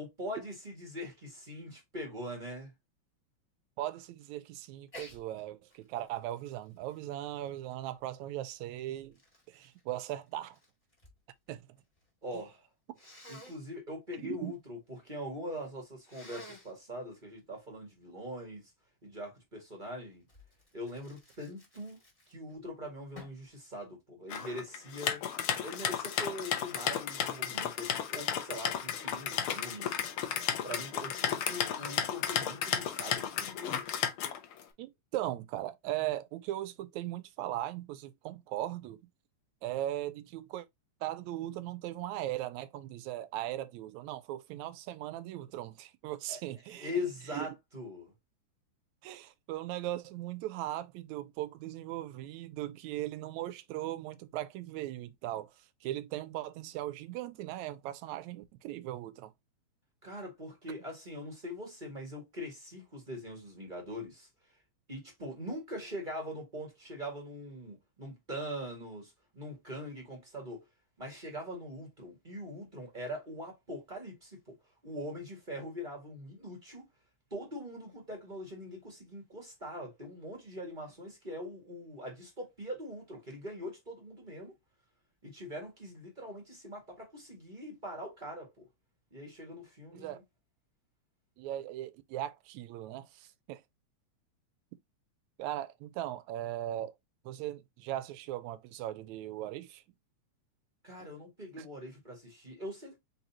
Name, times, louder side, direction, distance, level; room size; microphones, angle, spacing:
voice 1, 0.0-2.7 12.2-12.6 13.3-18.6 19.0-20.2 20.7-22.0 22.3-25.2 25.6-30.0 30.6-33.8 46.3-46.4 46.7-48.1 60.0-64.3 64.9-70.7 71.0-74.5 74.8-76.8 77.3-84.5 85.2-88.7 89.1-90.2 100.8-103.0, left 1 dB, 20° right, 1.5 m, -42 dB
voice 2, 3.8-9.2 9.5-10.6 11.5-11.6 14.2-14.6 34.8-39.0 39.6-40.7 41.0-46.9 47.3-47.5 49.0-55.5 55.8-59.3 89.9-90.2 91.4-93.6 95.4-96.9 97.3-99.8 101.6-101.7, right 14 dB, 80° right, 1.9 m, -38 dB
Sneeze, 4.9-5.2 5.7-8.0 8.7-11.2 11.5-12.1 13.0-13.6 16.0-16.8 20.3-22.6 23.1-23.5, left 1 dB, 15° left, 1.7 m, -53 dB
sound 1, 24.3-34.6, left 8 dB, 80° left, 1.2 m, -33 dB
4.7 x 4.0 x 2.8 m
omnidirectional pair, 3.3 m